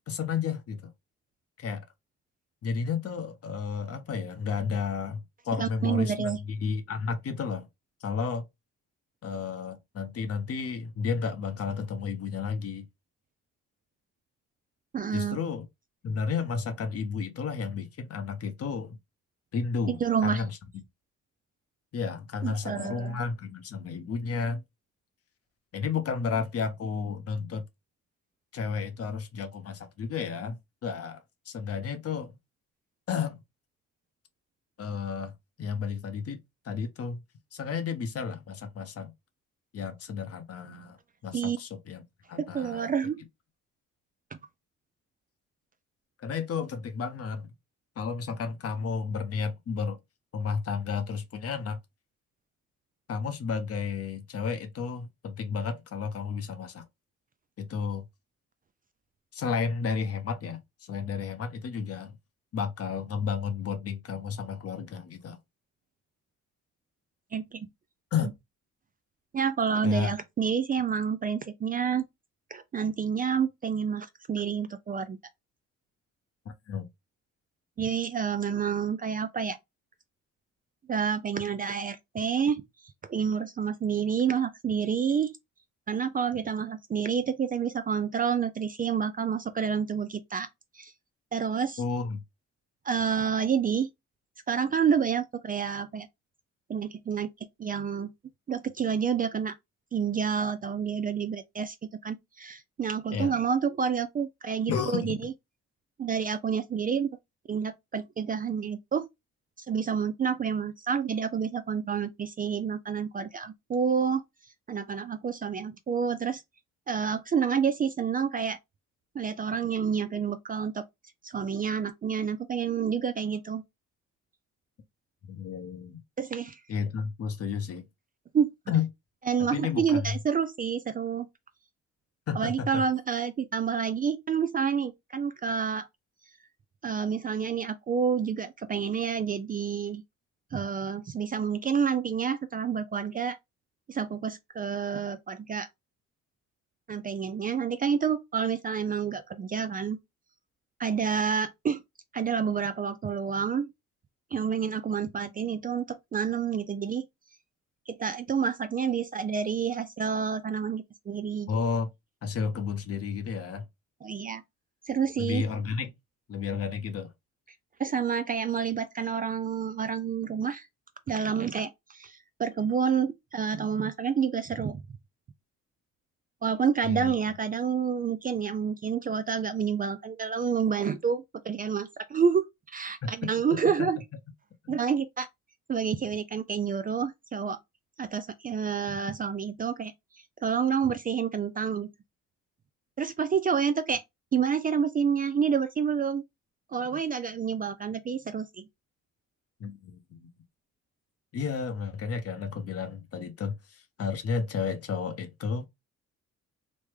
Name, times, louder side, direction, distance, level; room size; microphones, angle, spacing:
voice 1, 0.1-0.9 1.6-1.8 2.6-7.7 8.0-8.5 9.2-12.9 15.1-15.7 16.0-19.0 19.5-20.6 21.9-24.6 25.7-27.7 28.5-31.2 31.5-32.4 33.1-33.4 34.8-35.3 35.6-37.2 37.5-39.1 39.7-41.0 41.2-42.0 42.3-42.9 46.2-47.5 48.0-50.0 50.3-51.8 53.1-56.8 57.6-58.0 59.3-62.2 62.5-65.4 68.1-68.3 69.8-70.1 76.7-76.9 91.8-92.2 103.1-103.4 104.7-105.2 125.2-126.0 126.7-127.9 128.7-128.9 129.4-130.2 132.3-132.8 161.5-161.9 162.2-163.6 165.2-165.9 166.3-167.1 176.8-177.1 183.0-183.1 183.8-183.9 184.6-184.8 199.6-200.3 201.3-205.7, left 5 dB, 50° left, 0.8 m, -32 dB
voice 2, 5.6-6.4 14.9-15.4 19.9-20.4 22.4-23.2 41.3-41.6 42.4-43.2 67.3-67.7 68.2-68.3 69.3-72.0 72.5-75.2 77.8-79.6 80.9-82.6 83.1-85.3 85.9-90.5 90.7-90.9 91.3-91.8 92.9-93.9 94.5-96.1 96.7-97.3 97.6-98.1 98.5-99.6 99.9-101.8 102.0-105.3 106.0-107.1 107.5-109.1 109.7-114.2 114.7-116.4 116.9-118.6 119.1-120.9 121.2-123.6 126.2-126.6 128.3-128.5 129.3-131.3 132.4-135.9 136.8-140.0 140.5-143.4 143.9-145.7 146.9-150.0 150.8-151.8 152.1-153.7 154.3-157.0 157.9-161.5 164.0-164.4 164.9-165.4 167.8-170.7 171.1-174.8 176.4-184.0 184.7-185.3 185.7-187.6 188.0-189.9 190.4-191.9 193.0-194.0 194.3-196.2 196.7-198.7, right 7 dB, 30° right, 0.3 m, -29 dB
3.1 x 2.1 x 3.3 m
cardioid pair, 90°, 30 cm